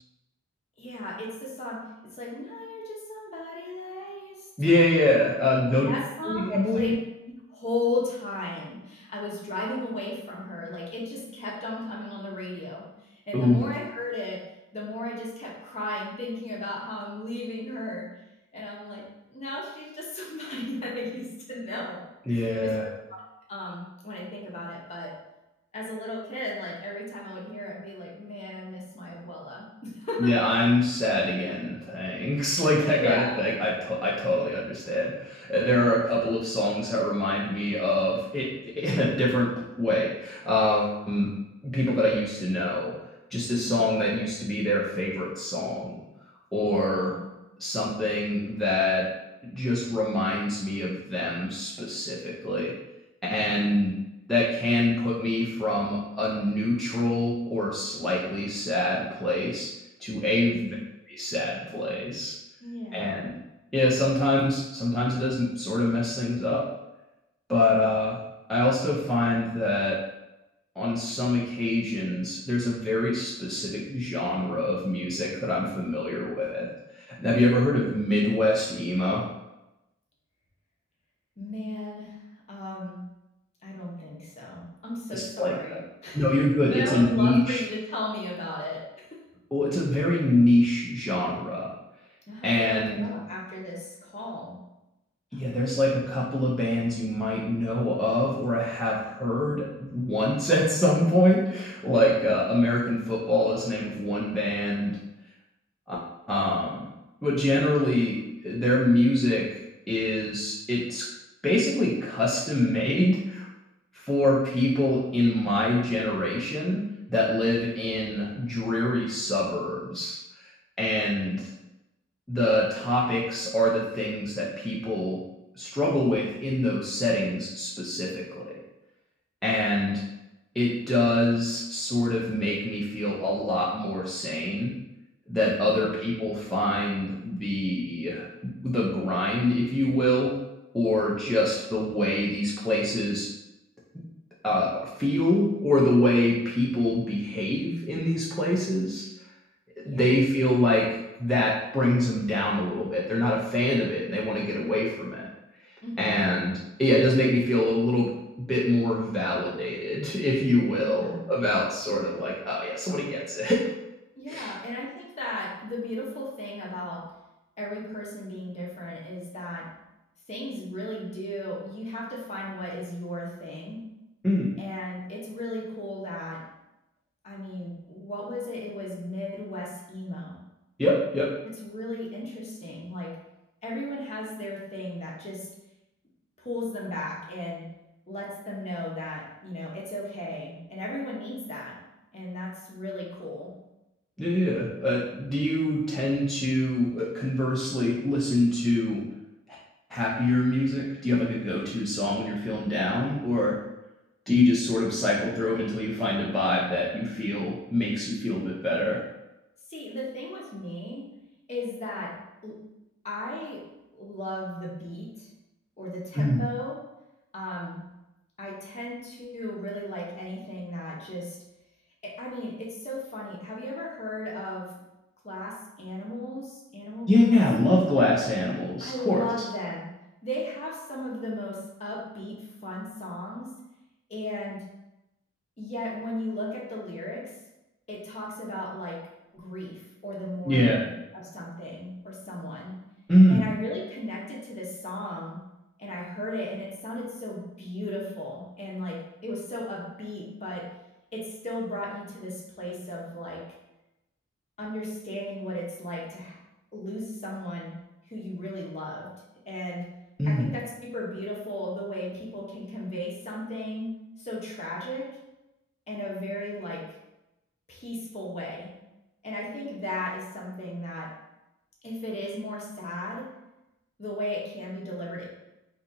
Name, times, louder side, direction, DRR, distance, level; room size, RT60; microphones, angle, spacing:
voice 1, 0.8-1.8 2.2-5.2 5.8-6.9 7.5-12.9 13.3-14.4 14.7-18.1 18.5-19.0 19.3-22.0 22.3-23.2 23.5-25.1 25.7-30.3 32.9-33.3 35.6-36.0 43.5-44.0 46.6-47.3 53.2-53.7 60.3-60.7 62.6-63.3 81.4-82.2 82.5-83.0 83.6-86.3 86.6-88.8 92.3-94.6 95.3-95.5 135.4-135.9 149.8-150.1 155.8-156.3 160.8-161.2 164.2-167.0 167.6-169.7 170.3-173.8 174.6-176.4 177.2-180.4 181.4-183.2 183.6-185.5 186.4-187.7 188.1-191.8 192.1-193.5 209.7-211.0 211.5-212.1 212.4-212.6 213.0-213.6 213.9-215.3 215.8-216.8 217.3-217.8 218.4-221.3 222.0-224.7 225.2-225.5 225.8-227.4 228.8-229.9 230.2-232.4 232.6-233.5 234.1-234.6 235.6-237.2 237.9-239.0 239.3-242.8 243.3-245.4 245.8-250.7 251.1-253.5 254.6-256.4 256.7-257.8 258.1-259.1 259.5-259.9 260.3-263.9 264.2-265.0 265.9-267.0 267.7-268.7 269.2-271.1 271.8-273.2 274.0-275.3, left 1 dB, 35° left, -3 dB, 0.8 m, -35 dB
voice 2, 4.6-5.9 6.3-6.9 13.3-13.6 22.3-22.9 30.2-38.5 38.8-39.5 39.8-41.3 41.6-42.9 43.3-46.0 46.5-47.2 47.6-49.1 49.4-52.7 53.2-53.9 54.3-59.7 60.0-60.7 61.1-62.4 62.9-63.3 63.7-66.6 67.5-68.2 68.5-70.0 70.8-76.7 77.0-79.2 85.1-85.8 86.1-87.6 89.5-91.7 92.4-93.0 95.3-105.0 105.9-106.0 106.3-106.8 107.2-111.1 111.4-113.5 114.0-116.8 117.1-120.2 120.8-121.5 122.3-125.2 125.6-128.6 129.4-130.0 130.5-134.7 135.3-138.3 138.6-140.3 140.7-143.3 144.4-149.1 149.8-155.3 156.0-156.5 156.8-158.1 158.5-163.6 164.3-164.5 174.2-174.5 180.8-181.3 194.2-199.0 199.9-203.6 204.3-209.0 216.1-216.4 227.1-229.2 240.4-240.8 243.1-243.4 260.2-260.5, left 1 dB, ahead, -8 dB, 0.5 m, -25 dB
4.0 x 2.8 x 2.6 m, 0.92 s
head